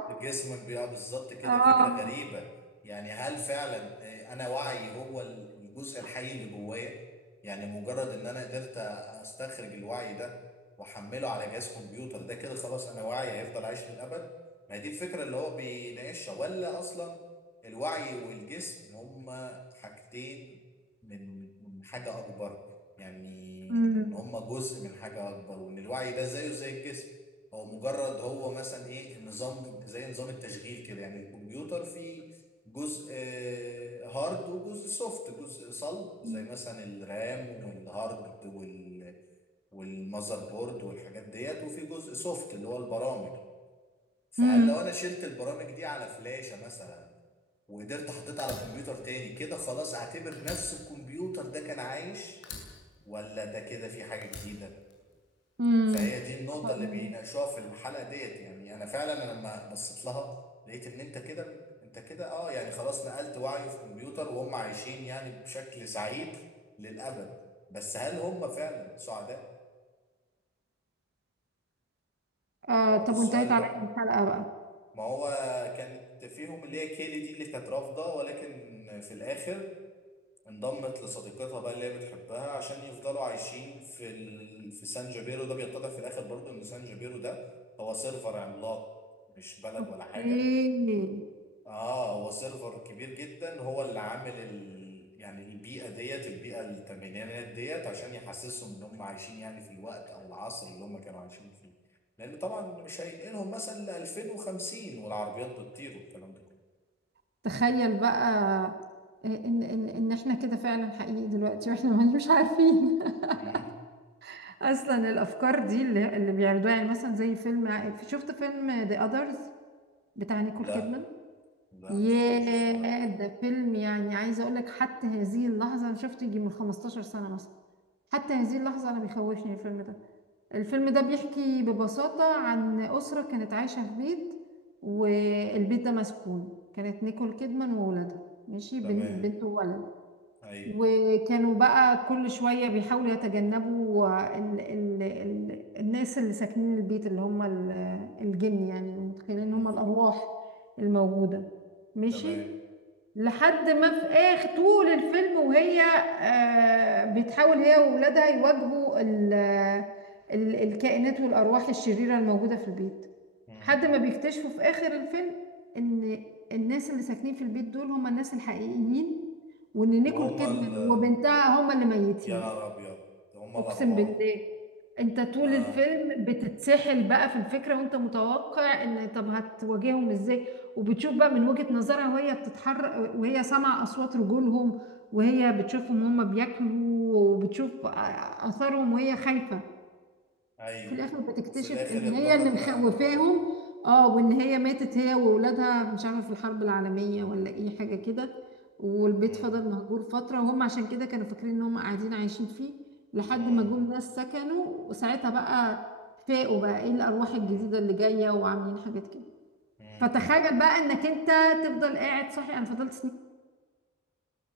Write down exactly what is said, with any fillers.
جسمك بيقع بالظبط كده، فكرة اه غريبة. يعني هل فعلا آه، انا وعي هو الجزء الحي اللي جوايا؟ يعني مجرد ان انا قدرت استخرج الوعي ده واحمله على جهاز كمبيوتر، ده كده خلاص انا واعي هيفضل عايش للابد؟ ما هي دي الفكرة اللي هو بيناقشها، ولا اصلا الوعي والجسم هما حاجتين من من حاجة اكبر؟ يعني ان امم هما جزء من حاجة اكبر، وان الوعي ده زيه زي الجسم، هو مجرد هو مثلا ايه النظام، زي نظام التشغيل كده. يعني الكمبيوتر فيه جزء آه، هارد وجزء سوفت، جزء صلب زي مثلا الرام والهارد وال والمذر بورد والحاجات ديت، وفي جزء سوفت اللي هو البرامج. فهل لو انا امم شلت البرامج دي على فلاشة مثلا وقدرت حطيتها على كمبيوتر تاني، كده خلاص اعتبر نفس الكمبيوتر ده كان عايش، ولا ده كده في حاجة جديدة؟ فهي امم دي النقطة اللي بيناقشوها في الحلقة ديت. يعني أنا فعلا لما بصيت لها لقيت إن أنت كده، أنت كده أه يعني خلاص نقلت وعيه في كمبيوتر وهم عايشين يعني بشكل سعيد للأبد. بس هل هم فعلا سعداء؟ آه طب وانتهت السؤال على ايه بقى. الحلقة بقى؟ ما هو كانت فيهم اللي هي كيلي دي اللي كانت رافضة، ولكن في الآخر انضمت لصديقتها بقى اللي هي بتحبها عشان يفضلوا عايشين في ال... في سان جابيرو. ده بيتضح في الاخر برضو ان سان جابيرو ده هو سيرفر عملاق، مش بلد ولا حاجه. ايه. اه هو سيرفر كبير جدا، هو اللي عامل ال... يعني البيئه ديت، البيئه الثمانينات ديت، عشان يحسسهم ان هم عايشين يعني في الوقت او العصر اللي هم كانوا عايشين فيه. لان طبعا مش هينقلهم مثلا ل ألفين وخمسين والعربيات بتطير والكلام ده كله. تخيل بقى ان ان ان احنا كده فعلا حقيقي دلوقتي واحنا مش عارفين. مم. اصلا الافكار دي اللي اللي بيعرضوها، يعني مثلا زي فيلم، شفت فيلم The Others بتاع نيكول لا، كيدمان؟ لا ما شفتوش الصراحه. ياه، ده فيلم يعني عايزه اقول لك حتى هذه اللحظه، انا شفته يجي من خمستاشر سنه مثلا، حتى هذه اللحظه انا بيخوفني الفيلم ده. الفيلم ده بيحكي ببساطه عن اسره كانت عايشه في بيت، والبيت ده مسكون، كانت نيكول كيدمان وولادها ماشي، بن- تمام. بنت وولد. ايوه. وكانوا بقى كل شويه بيحاولوا يتجنبوا ال ال ال الناس اللي ساكنين البيت، اللي هم ال- الجن، يعني متخيلين ان هم مم. الارواح الموجوده ماشي. تمام. لحد ما في اخر طول الفيلم وهي آه، بتحاول هي وولادها يواجهوا ال- ال- الكائنات والارواح الشريره الموجوده في البيت، لحد مم. ما بيكتشفوا في اخر الفيلم ان الناس اللي ساكنين في البيت دول هم الناس الحقيقيين، وان نيكول وهم ال كيدمان وبنتها هم اللي يا ميتين. نهار ابيض، هم اقسم الارواح. بالله، انت طول اه. الفيلم بتتسحل بقى في الفكره، وانت متوقع ان طب هتواجههم ازاي، وبتشوف بقى من وجهه نظرها وهي بتتحرك، وهي سامعه اصوات رجولهم، وهي بتشوفهم هم بياكلوا، وبتشوف اثارهم وهي خايفه. في ايوه. الاخر وفي بتكتشف الاخر ان هي اللي يضطر انها تواجه. مخوفاهم. اه، وان هي ماتت هي واولادها، مش عارفه في الحرب العالميه ولا ايه حاجه كده، والبيت مم. فضل مهجور فتره، وهم عشان كده كانوا فاكرين ان هم قاعدين عايشين فيه، لحد ما مم. جم ناس سكنوا، وساعتها بقى فاقوا بقى ايه الارواح الجديده اللي جايه وعاملين حاجات كده. مم. فتخيل بقى انك انت تفضل قاعد صاحي، انا فضلت سنين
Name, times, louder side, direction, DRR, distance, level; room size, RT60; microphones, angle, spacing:
voice 1, 0.1-2.5 2.8-7.0 7.4-10.4 10.8-14.3 14.7-17.2 17.6-20.6 21.0-22.6 23.0-27.1 27.5-32.3 32.7-39.1 39.7-43.4 44.3-47.1 47.7-52.4 53.1-54.7 55.9-60.3 60.7-66.4 66.8-67.3 67.7-69.4 72.9-73.7 74.9-79.7 80.5-87.5 87.8-88.9 89.4-90.4 91.7-101.7 102.2-106.4 113.3-113.7 120.6-120.9 121.7-122.9 138.8-139.2 140.4-140.7 149.4-149.7 152.1-152.5 163.5-163.8 170.1-171.1 172.2-173.0 173.3-174.1 175.4-175.8 190.6-191.0 191.5-193.3 199.2-199.5 203.3-203.7 207.4-207.7 209.8-210.1, left 1 dB, 15° left, 4 dB, 3.5 m, -38 dB
voice 2, 1.4-2.0 23.7-24.2 36.3-36.5 44.4-44.7 55.6-56.1 56.6-57.1 72.7-74.4 90.2-91.2 107.4-108.7 109.2-113.6 114.2-119.4 120.2-121.0 121.9-127.4 128.1-129.9 130.5-134.2 134.8-136.5 136.8-138.1 138.5-139.9 140.7-150.3 150.8-151.4 152.0-152.4 153.2-159.8 160.3-162.9 163.6-165.4 165.7-166.2 166.5-169.1 169.7-172.4 173.8-174.4 175.0-180.4 180.8-184.8 185.1-189.6 190.9-193.4 193.8-198.3 198.8-202.8 203.1-205.8 206.3-209.2 210.0-213.1, right 2 dB, 60° right, 9 dB, 1.8 m, -26 dB
Fire, 48.4-50.0 50.3-52.1 52.4-53.8 54.2-55.4 55.9-57.0, left 4 dB, 65° left, 7.6 m, -45 dB
26.0 x 19.0 x 8.3 m, 1.4 s
head